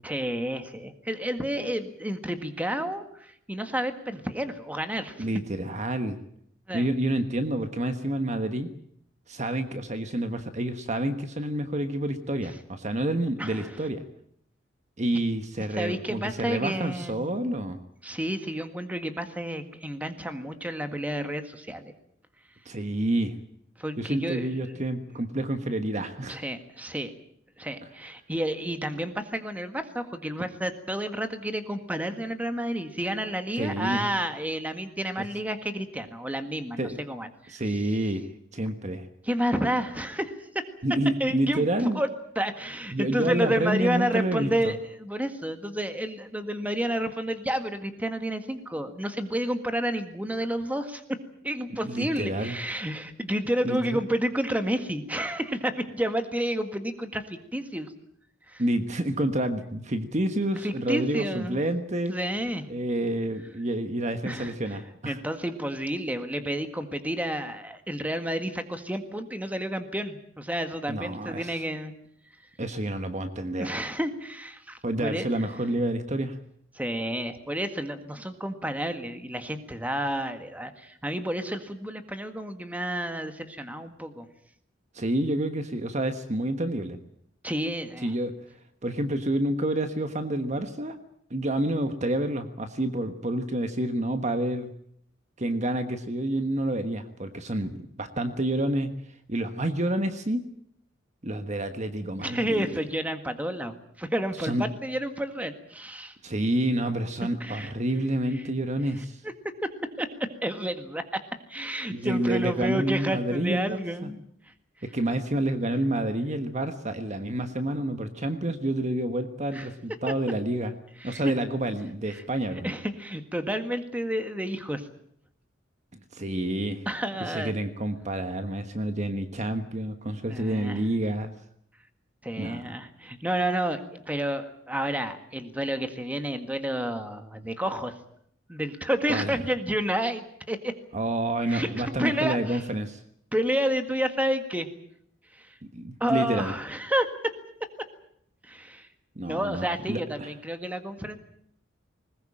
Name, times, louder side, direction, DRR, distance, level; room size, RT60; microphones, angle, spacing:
voice 1, 0.0-5.3 6.7-6.9 13.4-13.7 15.7-17.3 18.0-21.9 23.8-24.5 24.7-24.9 26.3-27.1 27.6-37.8 39.2-40.6 41.2-42.1 42.3-51.2 51.4-57.9 58.5-58.6 60.6-61.6 62.1-62.7 64.2-64.8 65.0-71.9 73.6-75.4 76.7-84.3 87.4-88.1 102.2-106.1 107.2-107.7 108.3-108.4 109.2-109.7 110.0-110.1 110.4-111.2 111.5-114.2 119.5-119.7 121.0-121.3 122.1-122.2 122.6-124.9 126.8-127.5 130.3-130.8 132.2-137.9 138.5-140.7 141.5-142.6 143.3-144.7 145.3-145.5 146.0-147.3 148.4-148.9 149.2-151.2, equal, 10° right, 8 dB, 1.8 m, -30 dB
voice 2, 5.2-6.2 6.7-8.7 9.3-14.0 15.0-17.8 22.6-23.3 24.0-26.4 33.6-34.0 36.8-37.0 37.5-38.3 38.5-39.1 40.8-42.0 42.9-44.7 51.8-52.6 53.6-54.0 58.6-62.2 62.7-65.2 70.9-71.6 72.6-73.8 74.8-76.4 84.9-87.0 88.0-88.3 88.8-91.0 91.3-94.7 95.4-98.9 99.3-100.4 101.2-102.7 104.4-104.6 106.2-109.2 111.9-114.1 114.8-120.7 121.0-122.7 126.1-126.8 127.3-131.3 132.4-132.6 139.1-139.3 140.9-143.0 145.7-146.5 149.2-150.3, right 1 dB, 35° right, 8 dB, 1.4 m, -28 dB
20.5 x 20.0 x 8.8 m, 0.67 s
head